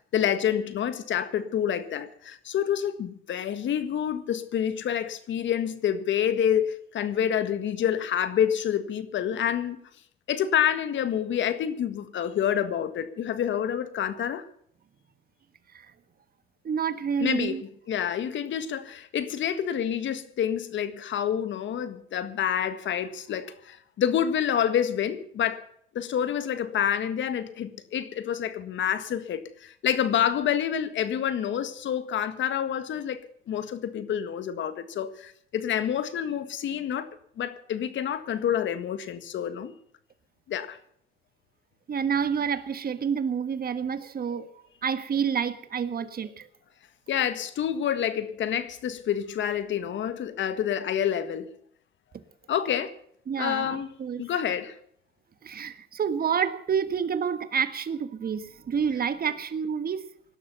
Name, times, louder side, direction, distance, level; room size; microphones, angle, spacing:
voice 1, 0.1-9.8 10.3-14.5 17.2-25.6 25.9-33.2 33.5-37.1 37.4-39.7 40.5-40.8 47.1-51.5 52.5-52.9 53.4-53.9 54.2-54.7, left 9 dB, 70° left, 1.7 m, -28 dB
voice 2, 16.6-17.6 41.9-44.5 44.8-46.5 53.3-54.2 55.4-60.0, right 7 dB, 50° right, 1.6 m, -28 dB
18.0 x 12.5 x 5.6 m
cardioid pair, 90°, 20 cm